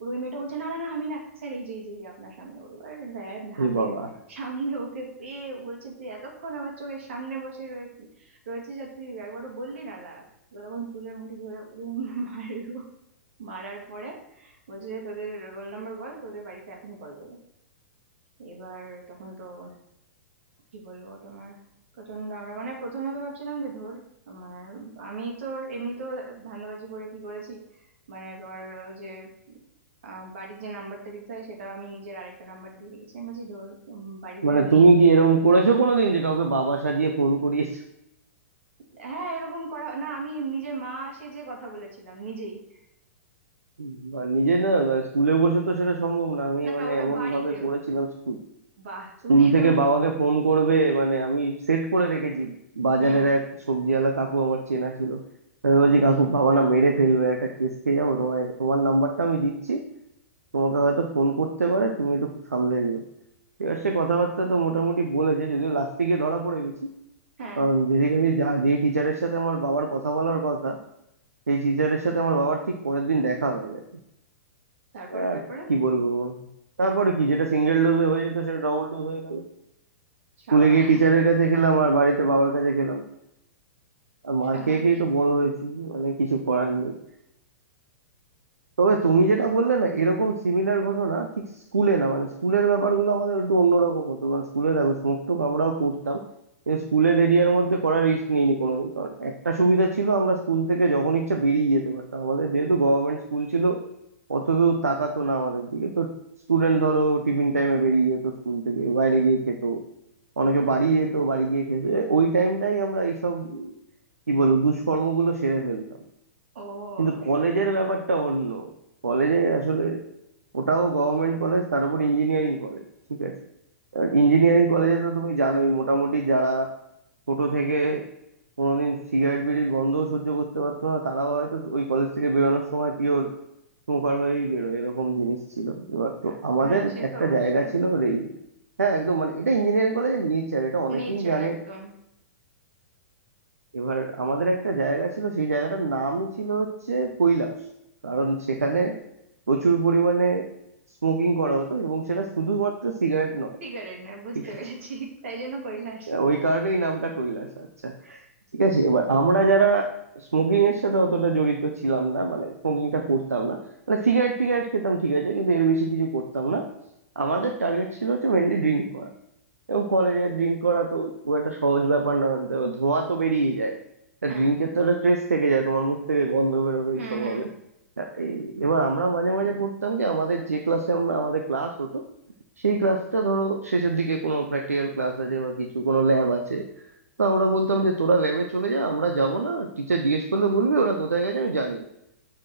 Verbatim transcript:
ওই মেয়েটা বলছে, "না, না, না আমি না।" স্যার এই যে, এই যে, এই যে আপনার সামনে বলল। আরে দেন এ হাতে বাবা! সামনে ওকে পেয়ে বলছে, "তুই এতক্ষণ আমার চোখের সামনে বসে রয়েছি রয়েছিস আর তুই একবারও বললি না দাঁড়া।" তো তখন চুলের মুঠি ধরে উম মারলো। মারার পরে বলছে যে, "তোদের রোল নাম্বার বল, তোদের বাড়িতে এখনই কল দেবো।" এবার তখন তো কি বলবো তোমার প্রচন্ড আমরা মানে প্রথমে তো ভাবছিলাম যে ধর মানে আমি তো এমনি তো ধান্দাবাজি করে কি করেছি মানে ধর যে বাড়ির যে নাম্বারটা দিতে হয় সেটা আমি নিজের আরেকটা নাম্বার দিয়ে দিয়েছি। আমি বলছি ধর বাড়ি মানে তুমি কি এরকম করেছো কোনোদিন যে কাউকে বাবা সাজিয়ে ফোন করিয়েছো? হ্যাঁ এরকম করা না, আমি নিজের মা সেজে কথা বলেছিলাম নিজেই। নিজে না স্কুলে বসে তো সেটা সম্ভব না। আমি মানে এমন ভাবে করেছিলাম স্কুল স্কুল থেকে বাবাকে ফোন করবে মানে আমি সেট করে রেখেছি। বাজারের এক সবজিওয়ালা কাকু আমার চেনা ছিল, আমি বলছি কাকু বাবা না মেরে ফেলবে, একটা কেস খেয়ে যাবো, তোমার তোমার নাম্বারটা আমি দিচ্ছি, তোমাকে হয়তো ফোন করতে পারে, তুমি একটু সামলে নিও। এবার সে কথাবার্তা তো মোটামুটি বলেছে, যদিও লাস্টে গিয়ে ধরা পড়ে গেছি। কারণ বেসিক্যালি যা যে টিচারের সাথে আমার বাবার কথা বলার কথা সেই টিচারের সাথে আমার বাবার ঠিক পরের দিন দেখা হয়ে গেছে। কি বলবো, তারপরে কি যেটা সিঙ্গেল ডোজে হয়ে যেত সেটা ডবল ডোজ হয়ে গেল। স্কুলে গিয়ে টিচারের কাছে গেলাম আর বাড়িতে বাবার কাছে গেলাম, আর মার খেয়ে খেয়ে তো বড় হয়েছি, মানে কিছু করার নেই। তবে তুমি যেটা বললে না এরকম সিমিলার ঘটনা ঠিক স্কুলে না, মানে স্কুলের ব্যাপারগুলো আমাদের একটু অন্যরকম হতো। কারণ স্কুলে দেখো স্মোক টোক আমরাও করতাম, স্কুলের এরিয়ার মধ্যে করার রিস্ক নিইনি কোনো। কারণ একটা সুবিধা ছিল আমরা স্কুল থেকে যখন ইচ্ছা বেরিয়ে যেতে পারতাম। আমাদের যেহেতু গভর্নমেন্ট স্কুল ছিল অত কেউ তাকাতো না আমাদের দিকে, তো স্টুডেন্ট ধরো টিফিন টাইমে বেরিয়ে যেত স্কুল থেকে, বাইরে গিয়ে খেত, অনেকে বাড়ি যেত, বাড়ি গিয়ে খেতে, ওই টাইমটাই আমরা এইসব কি বলবো দুষ্কর্মগুলো সেরে ফেলতাম। কিন্তু কলেজের ব্যাপারটা অন্য। কলেজে আসলে ওটাও গভর্নমেন্ট কলেজ, তার উপর ইঞ্জিনিয়ারিং কলেজ, ঠিক আছে। ইঞ্জিনিয়ারিং কলেজে তো তুমি জানোই মোটামুটি যারা ছোট থেকে কোনোদিন সিগারেট বিড়ির গন্ধও সহ্য করতে পারতো না তারাও হয়তো ওই কলেজ থেকে বেরোনোর সময় পিওর স্মোকার হয়েই বেরোয়, এরকম জিনিস ছিল। এবার তো আমাদের একটা জায়গা ছিল রেই, হ্যাঁ একদম, মানে এটা ইঞ্জিনিয়ারিং কলেজের নেচার, এটা অনেকেই জানে। এবার আমাদের একটা জায়গা ছিল, সেই জায়গাটার নাম ছিল হচ্ছে কৈলাস, কারণ সেখানে প্রচুর পরিমাণে স্মোকিং করা হতো এবং সেটা শুধুমাত্র সিগারেট নয়। ওই কারণেই নামটা কৈলাস। আচ্ছা ঠিক আছে, এবার আমরা যারা স্মোকিং এর সাথে অতটা জড়িত ছিলাম না, মানে স্মোকিংটা করতাম না, মানে সিগারেট টিগারেট খেতাম ঠিক আছে, কিন্তু এর বেশি কিছু করতাম না। আমাদের টার্গেট ছিল হচ্ছে মেনলি ড্রিঙ্ক করা, এবং কলেজে ড্রিঙ্ক করা তো খুব একটা সহজ ব্যাপার না, ধোঁয়া তো বেরিয়ে যায়, ড্রিঙ্কের তো একটা ট্রেস থেকে যায়, তোমার মুখ থেকে গন্ধ বেরোবে এইসব হবে। এবার আমরা মাঝে মাঝে করতাম যে আমাদের যে ক্লাসে আমরা আমাদের ক্লাস হতো সেই ক্লাসটা ধরো শেষের দিকে কোনো প্র্যাকটিক্যাল ক্লাস আছে বা কিছু কোনো ল্যাব আছে, তো আমরা বলতাম যে তোরা ল্যাবে চলে যা, আমরা যাবো না, টিচার জিজ্ঞেস করলে বলবি ওরা কোথায় গেছে আমি জানি।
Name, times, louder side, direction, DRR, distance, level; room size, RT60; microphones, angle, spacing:
voice 1, 0.0-3.9 4.3-10.2 10.5-12.8 13.4-17.4 18.4-19.7 20.7-21.6 22.0-29.3 30.0-35.0 38.9-42.8 46.6-47.7 48.8-49.8 53.0-53.3 55.7-56.0 67.4-67.7 74.9-75.7 80.4-81.0 84.5-84.9 116.5-117.2 136.2-136.3 136.6-137.7 140.9-141.9 153.6-156.1 174.3-174.5 177.0-177.5, right 3 dB, 55° right, 0 dB, 2.3 m, -36 dB
voice 2, 3.6-4.1 34.4-37.8 43.8-48.4 49.3-53.4 53.7-55.2 55.6-59.8 60.5-63.0 63.6-66.9 67.6-70.8 71.5-73.8 75.1-75.4 75.7-76.4 76.8-79.4 80.5-83.0 84.2-86.9 88.8-91.5 91.7-96.2 96.7-103.8 104.3-106.1 106.5-109.8 110.4-113.7 114.3-115.9 117.0-118.7 119.0-120.0 120.5-122.8 123.1-123.3 123.9-126.7 127.3-128.1 128.6-133.3 133.9-138.3 138.8-141.6 143.7-147.5 148.0-149.0 149.5-150.5 151.0-153.6 156.1-158.2 158.5-159.9 160.2-163.6 163.9-166.7 167.2-169.1 169.7-173.8 174.2-177.5 178.0-182.0 182.6-186.7 187.2-191.8, right 3 dB, 75° right, 3 dB, 0.7 m, -23 dB
7.3 x 4.4 x 5.9 m, 0.82 s
figure-of-eight pair, 105°, 8 cm